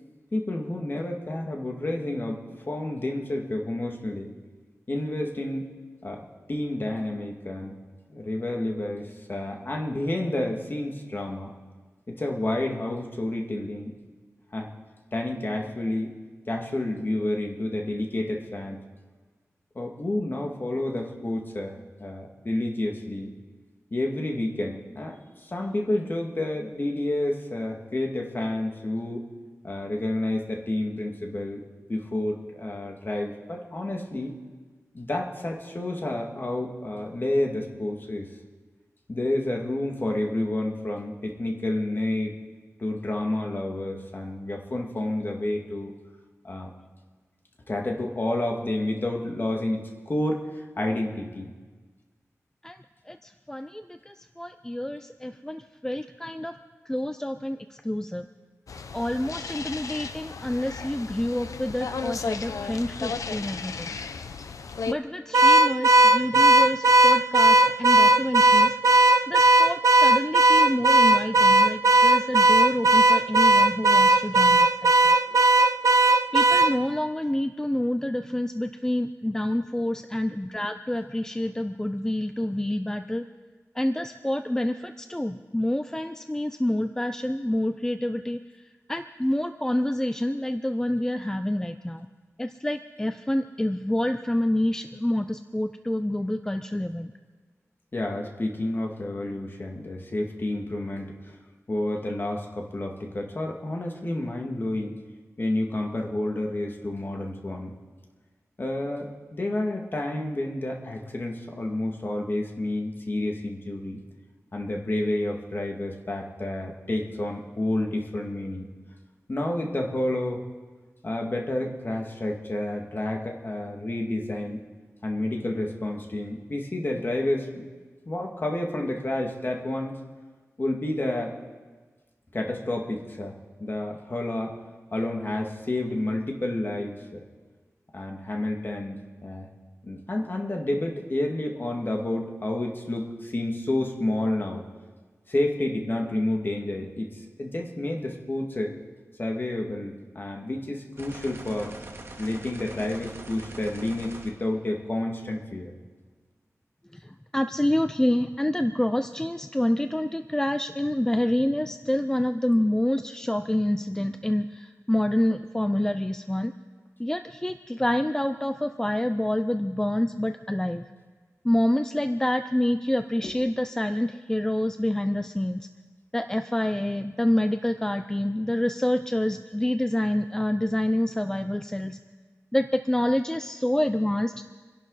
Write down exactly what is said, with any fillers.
People who never care about raising up form themselves emotionally, invest in uh, team dynamic, uh, rivals, uh, and behind the scenes drama. It's a wide house storytelling, uh, turning casually casual viewer into the dedicated fans uh, who now follow the sports uh, uh, religiously every weekend. Uh, some people joke that D D S uh, create fans who uh, recognize the team principle before uh, drives, but honestly, that such shows uh, how uh, layered the sports is. There is a room for everyone from technical nerd to drama lovers, and F one found the way to uh, cater to all of them without losing its core identity. And it's funny because for years F one felt kind of closed off and exclusive, almost intimidating unless you grew up with it Yeah, or almost had like a uh, friend who telekinesis. owned it. Like, But with streamers, YouTubers, podcasts, and documentaries, the sport suddenly feels more inviting, like there's a door open for anyone who wants to join the excitement. People no longer need to know the difference between downforce and drag to appreciate a good wheel to wheel battle. And the sport benefits too. More fans means more passion, more creativity, and more conversation like the one we are having right now. It's like F one evolved from a niche motorsport to a global cultural event. Yeah, speaking of evolution, the safety improvement over the last couple of decades are honestly mind blowing when you compare older race to modern one. Uh, there were a time when the accidents almost always mean serious injury, and the bravery of drivers back there takes on whole different meaning. Now with the hollow, uh, better crash structure, track uh, redesign, and medical response team, we see the drivers walk away from the crash that once will be the catastrophic. uh, The hollow alone has saved multiple lives and Hamilton. Uh, and, and the debate early on about how its look seems so small now. Safety did not remove danger, it's, it just made the sports uh, survivable, and which is crucial for letting the drivers push their limits without a constant fear. Absolutely. And the Grosjean's twenty twenty crash in Bahrain is still one of the most shocking incidents in modern Formula Race one. Yet he climbed out of a fireball with burns but alive. Moments like that make you appreciate the silent heroes behind the scenes. The F I A, the medical car team, the researchers redesign, uh, designing survival cells. The technology is so advanced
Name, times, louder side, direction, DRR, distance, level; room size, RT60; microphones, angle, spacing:
voice 1, 0.3-4.3 4.9-5.7 6.0-7.7 8.1-11.5 12.1-13.9 14.5-14.7 15.1-16.1 16.5-18.8 19.7-21.7 22.0-23.3 23.9-29.3 29.6-31.6 31.9-34.3 34.9-38.3 39.1-42.3 42.8-45.9 46.4-46.7 47.7-51.5 97.9-101.4 101.7-105.0 105.4-107.7 108.6-114.0 114.5-118.7 119.3-120.4 121.0-124.6 125.0-127.6 128.1-130.0 130.6-131.3 132.3-134.5 134.9-137.2 137.9-139.5 139.8-144.6 145.3-148.7 149.2-151.7 152.2-155.7 173.2-173.3, left 1 dB, 40° left, 1 dB, 2.2 m, -30 dB
voice 2, 53.1-56.5 56.9-58.3 58.9-64.0 64.9-68.8 69.3-75.1 76.3-83.2 83.8-88.4 88.9-92.1 92.4-97.1 156.9-166.5 167.0-170.8 171.4-175.7 176.1-182.0 182.5-184.5, left 1 dB, 10° left, 9 dB, 0.5 m, -27 dB
sound 1, 58.7-64.9, left 5 dB, 85° left, 0.7 m, -35 dB
Car / Alarm, 65.3-76.8, right 2 dB, 85° right, 0.7 m, -17 dB
sound 2, 151.0-155.2, right 2 dB, 50° right, 2.1 m, -43 dB
27.5 x 11.5 x 4.1 m, 1.4 s
wide cardioid pair, 95°, 5 cm